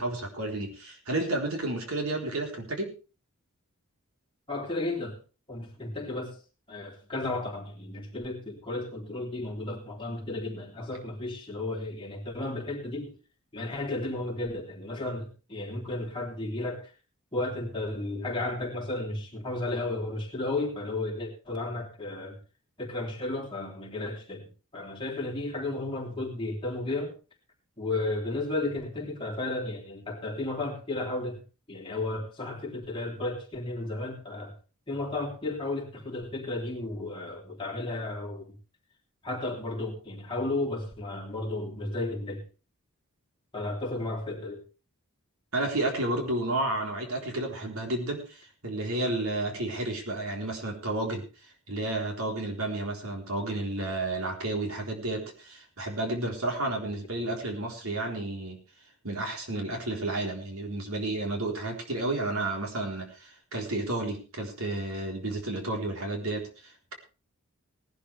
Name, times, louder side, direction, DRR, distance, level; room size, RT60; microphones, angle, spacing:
voice 1, 0.0-2.9 45.5-51.2 51.7-58.6 59.0-66.9, right 2 dB, 75° right, 2 dB, 4.1 m, -31 dB
voice 2, 4.5-5.2 5.5-6.3 6.7-13.2 13.5-16.8 17.3-22.4 22.8-27.2 27.8-31.4 31.7-34.5 34.9-38.5 39.2-42.4 43.5-44.6, left 2 dB, 20° left, -2 dB, 3.7 m, -33 dB
18.5 x 12.0 x 3.5 m, 0.35 s
head